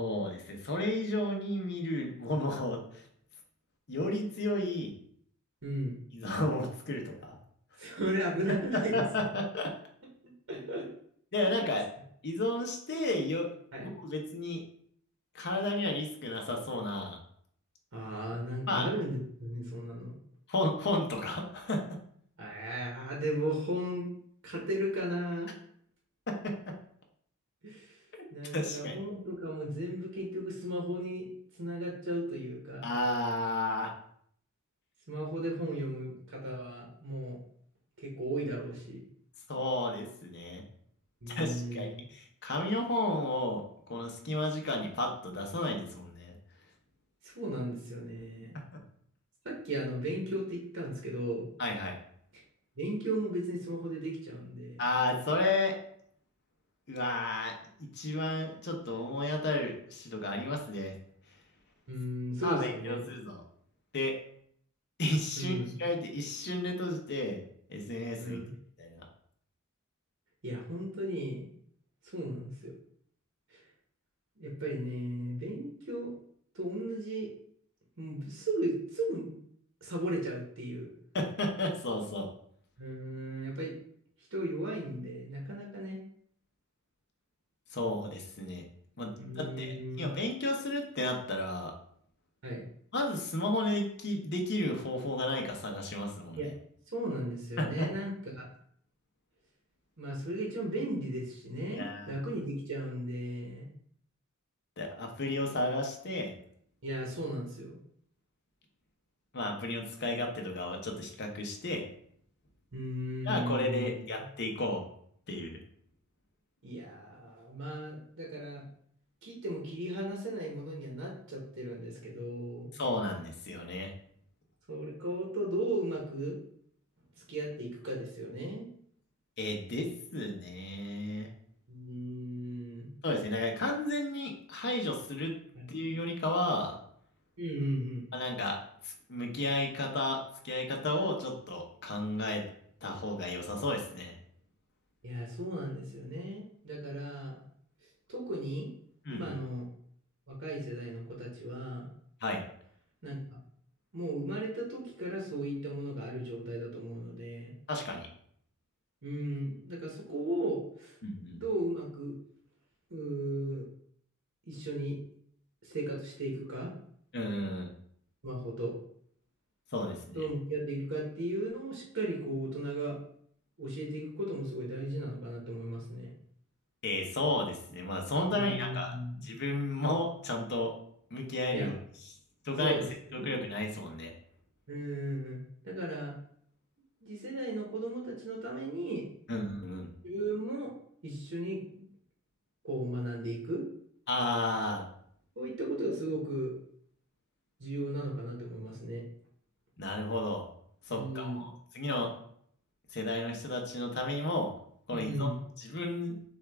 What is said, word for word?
そうですね、それ以上に見るものを、より強いうん。依存を作るとか。それ危なくないですか？でもなんか、依存してよ、はい。もう別に体にはリスクなさそうな、ああ、なんかあまあ、るんですよね、そんなの。本、本とか。ああ、でも本、勝てるかな。なんか確かに。本とかも全部結局スマホにつながっちゃうというか、あスマホで本読む方はもう結構多いだろうし。ー、そうですね。う確かに。ーん。紙の本をこの隙間時間にパッと出さないですもんね。そうなんですよね。さっきあの勉強って言ったんですけど、はいはい。勉強も別にスマホでできちゃうんで、あー、それ、うわー、一番ちょっと思い当たる人がありますね。うーん、そうさあ勉ですよね。強するぞ。で、一瞬うん、開いて、一瞬で閉じて、エスエヌエス 見てうん。みたいな。いや、本当に、そうなんですよ。やっぱりね、勉強と同じ、もうすぐ、すぐサボれちゃうっていう。そうそう。うーん、やっぱり人弱いんで、なかなかね、そうですね。まあ、うだって、今ーん、勉強するってなったら、はい。まずスマホででき、できる方法がないか探しますもんいや、ね。そうなんですよね。なんか、まあ、それが一番便利ですしいね。や楽にできちゃうんで、ー、でアプリを探して、いや、そうなんですよ。まあ、アプリの使い勝手とかをちょっと比較して、うじゃあこれでーん。やっていこうっていう。いやー、まあ、だから、切っても切り離せないものにはなっちゃってるんですけど、そうなんですよね。それことどううまく付き合っていくかですよね。え、ですね。うーん。そうですね。だから完全に排除するっていうよりかは、うんうんまあ、なんか、つ向き合い方、付き合い方をちょっと考えた方が良さそうですね。うん。いや、そうなんですよね。だから、特に、まあ、あうんうん。の、若い世代の子たちは、はい。なんか、もう生まれた時からそういったものがある状態だと思うので、確かに。うん、だからそこをうんうん。どううまく、うー一緒に生活していくか、うん、スマホとそうですね。どう向き合っていくかっていうのをしっかりこう大人が教えていくこともすごい大事なのかなと思いますね。えーそうですね。まあ、そのうためになんか、ん。自分もちゃんと向き合えいや、るようにしとかないと説そうですよね。得力ないですもんね。うん。だから、次世代の子供たちのために、うんうんうん。自分も一緒にこう学んでいく。あこういったことがすごく重要なのかなと思いますね。ー、なるほど。そっか、もうん。う次の世代の人たちのためにも、こうの依存、ん。自分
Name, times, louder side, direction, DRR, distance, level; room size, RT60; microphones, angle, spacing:
voice 1, 0.0-3.0 3.9-4.9 6.1-7.4 8.7-9.7 11.3-11.9 12.2-13.5 13.8-14.6 15.3-17.2 18.7-18.9 20.5-22.0 26.3-26.7 28.5-29.0 32.8-33.9 39.5-40.6 41.3-43.6 43.9-46.3 48.7-48.8 51.6-52.0 54.8-55.7 56.9-57.5 57.8-60.9 62.4-63.4 63.9-64.1 65.0-67.4 67.7-68.4 68.8-69.1 81.1-82.3 87.7-88.6 89.0-91.7 92.9-96.4 97.6-97.9 101.7-102.1 104.8-106.3 109.3-111.8 113.3-114.8 115.3-115.6 122.7-123.9 129.4-131.3 133.0-135.3 135.7-136.8 138.1-138.6 138.8-140.2 140.4-142.4 142.8-144.2 149.0-149.3 152.2-152.4 157.7-158.1 161.0-161.4 167.1-167.7 169.7-170.2 176.8-178.9 179.2-180.7 181.1-181.7 182.4-182.7 183.1-184.1 189.3-189.9 194.1-194.9 199.8-200.5 200.9-201.5 201.7-202.1 202.9-204.5 204.9-206.2, left 1 dB, 55° left, 2 dB, 0.8 m, -33 dB
voice 2, 5.6-6.0 7.8-9.0 10.5-10.9 11.6-11.7 13.7-13.9 17.9-20.2 22.4-24.1 24.4-25.5 27.6-28.0 28.3-31.3 31.5-32.9 35.1-37.4 38.0-39.0 41.2-42.0 47.2-48.6 49.4-51.5 52.3-52.4 52.8-54.9 61.9-63.0 65.4-65.7 68.2-68.5 70.4-71.5 72.1-72.7 73.5-73.6 74.4-76.1 76.5-77.3 78.0-79.3 79.8-80.9 82.8-83.7 84.3-86.0 89.2-90.1 92.4-92.7 96.4-96.5 96.9-98.4 100.0-103.7 106.8-107.8 112.7-114.3 116.6-118.6 119.2-122.7 124.7-126.4 127.2-128.7 131.7-132.9 135.5-135.7 137.4-138.1 145.0-147.4 148.1-148.7 149.1-149.7 150.3-151.9 153.0-153.4 153.9-157.5 159.0-161.0 161.3-162.1 162.9-163.6 164.5-165.0 165.6-166.7 168.2-168.7 170.1-173.0 173.6-176.1 178.3-179.3 181.5-181.7 182.6-183.4 184.7-186.1 187.0-189.0 190.0-190.7 191.0-191.8 192.6-193.6 195.4-196.5 197.6-199.0 200.9-201.4 204.9-205.4, right 1 dB, 65° right, -2 dB, 1.0 m, -36 dB
6.3 x 2.4 x 3.4 m, 0.63 s
head